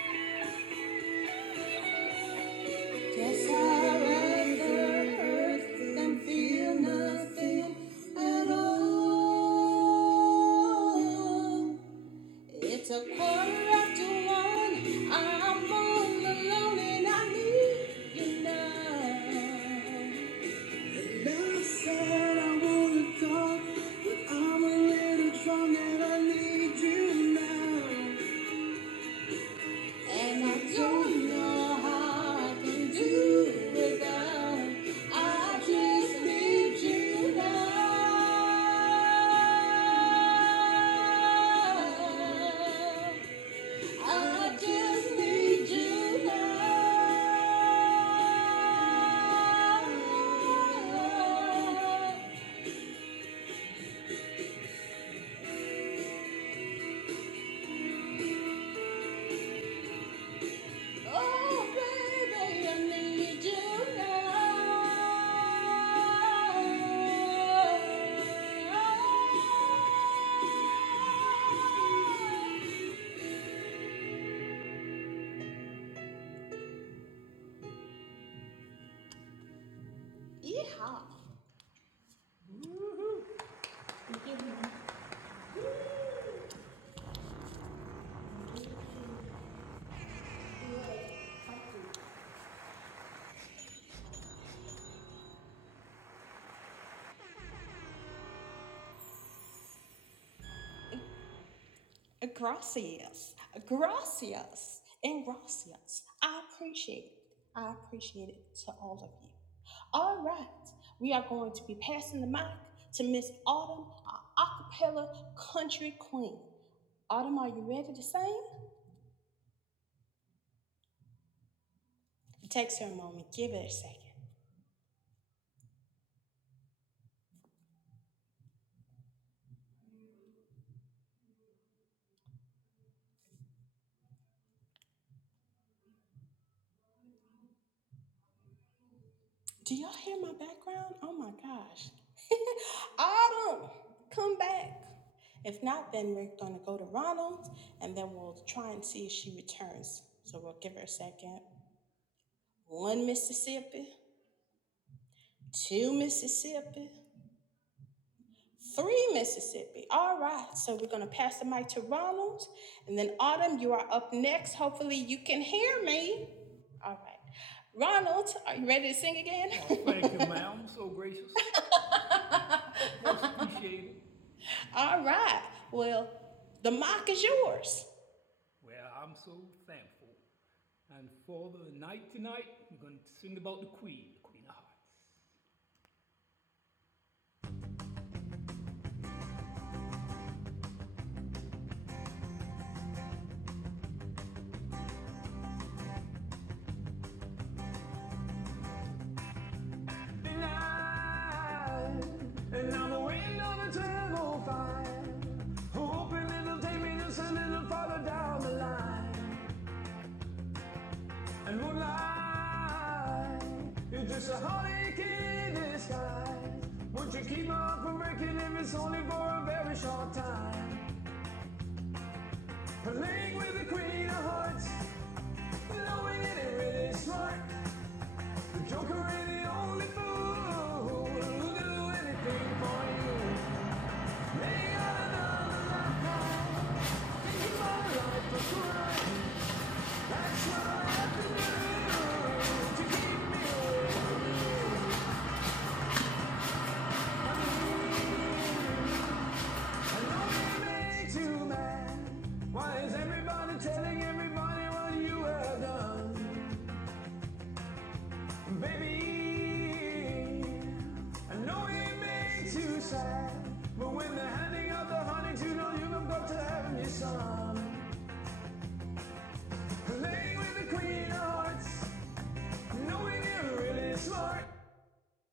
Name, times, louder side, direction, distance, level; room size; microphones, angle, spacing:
voice 1, 0.0-81.3 86.9-88.3 92.9-94.0 94.4-94.5 100.9-101.0 101.3-101.4 102.2-104.7 105.0-107.0 107.5-109.1 109.7-110.5 111.0-112.6 112.9-116.4 117.1-118.4 122.5-124.3 139.7-141.9 142.2-143.7 144.1-144.8 145.4-149.9 150.3-151.4 152.7-153.9 155.5-156.9 158.6-166.3 166.8-170.4 171.3-173.5 174.4-176.1 176.6-177.8, right 7 dB, 35° right, 0.8 m, -31 dB
voice 2, 82.5-90.9 91.4-98.9 169.5-171.4 173.0-174.0 178.6-180.1 180.9-184.7 187.4-274.5, right 2 dB, 15° right, 1.2 m, -38 dB
voice 3, 84.1-84.7 85.5-86.5 87.1-93.4 93.9-96.5 97.4-99.8 100.4-101.4, right 6 dB, 90° right, 2.3 m, -47 dB
sound 1, 232.1-250.6, equal, 5° left, 4.4 m, -37 dB
17.0 x 14.0 x 3.8 m
cardioid pair, 110°, 17 cm